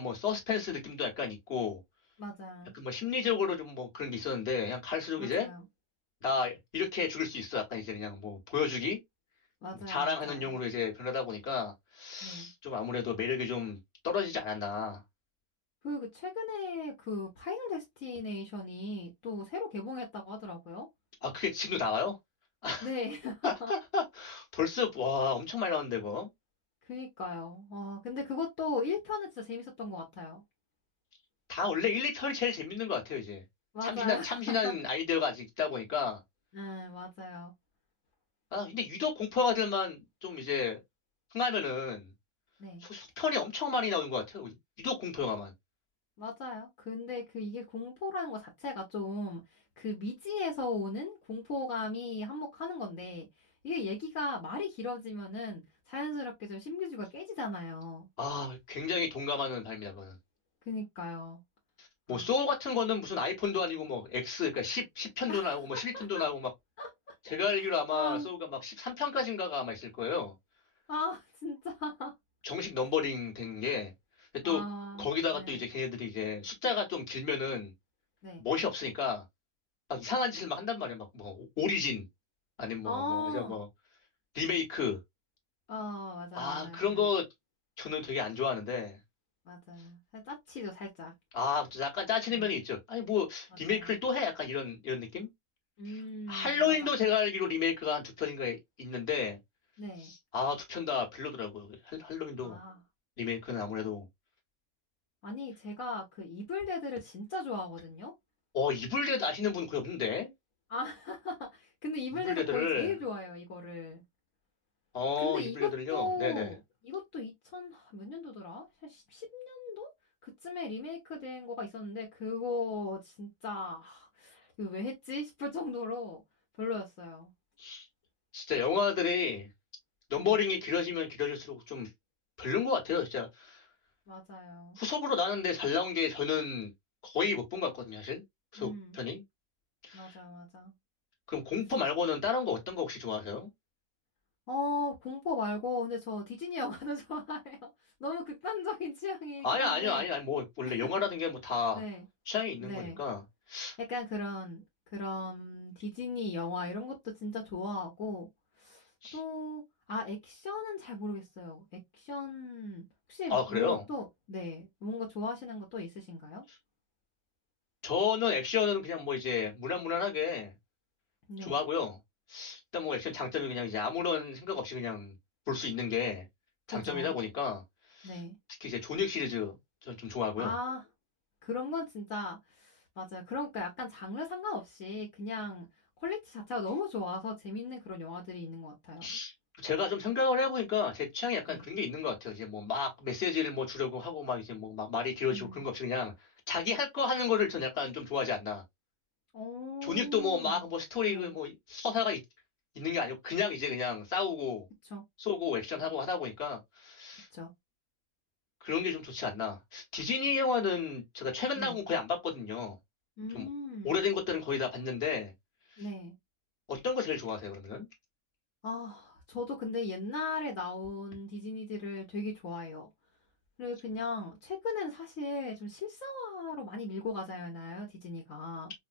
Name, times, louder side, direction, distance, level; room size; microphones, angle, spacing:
voice 1, 0.0-1.8 2.7-5.5 6.2-9.0 9.9-13.8 14.0-15.0 21.2-22.1 22.6-22.9 23.4-26.3 31.5-33.4 33.8-36.2 38.5-40.8 41.3-42.1 42.8-45.5 58.2-60.1 61.8-66.5 67.2-70.3 72.4-73.9 74.4-74.6 75.0-77.7 78.4-79.2 79.9-82.0 82.6-83.6 84.3-85.0 86.3-87.2 87.8-89.0 91.3-95.3 95.8-96.0 96.3-99.4 100.0-102.6 103.2-104.0 108.5-110.3 112.2-112.9 114.9-116.5 127.6-127.8 128.3-129.5 130.1-131.9 132.4-133.6 134.8-136.7 137.0-138.2 138.5-139.2 139.8-140.2 141.3-143.5 149.4-151.8 152.3-153.2 153.5-153.8 159.0-159.2 163.3-163.8 167.8-170.5 171.4-172.0 172.3-175.1 175.5-176.2 176.7-177.6 177.9-178.2 178.6-180.5 189.0-189.3 189.6-196.1 196.5-198.6 199.8-202.2 202.7-204.6 205.2-207.3 208.6-212.7 213.3-213.5 213.8-215.3 215.8-215.9 216.7-217.9, left 6 dB, 50° left, 1.6 m, -32 dB
voice 2, 2.2-2.7 5.2-5.6 9.6-10.6 12.2-12.5 15.8-20.9 22.8-23.7 26.9-30.4 33.7-34.7 36.5-37.5 42.6-42.8 46.2-49.4 49.8-53.3 53.6-58.1 60.7-61.4 62.1-62.3 65.3-65.4 65.7-66.2 66.8-67.1 67.9-68.3 70.9-72.1 74.4-75.1 75.3-75.6 78.2-78.4 82.8-83.6 85.7-87.1 89.5-91.1 92.3-92.5 93.7-94.0 95.8-96.7 99.8-100.1 102.4-102.8 105.2-108.1 110.7-114.0 115.2-119.9 120.2-126.2 126.6-127.3 130.2-130.4 134.1-134.8 138.6-139.0 139.9-140.7 144.5-147.7 148.0-150.1 151.7-152.1 152.6-153.0 153.8-154.6 154.9-158.3 158.6-158.9 159.1-159.6 159.9-166.4 171.3-171.6 176.7-177.1 178.0-178.3 180.4-180.8 181.4-185.7 186.0-189.1 191.5-191.6 195.3-195.6 199.3-200.6 201.1-201.3 204.9-205.0 205.8-206.0 207.3-207.5 211.6-211.8 213.2-214.0 215.8-216.1 218.6-222.9 223.6-228.7, left 3 dB, 70° left, 1.4 m, -38 dB
5.1 x 2.2 x 2.5 m
omnidirectional pair, 1.5 m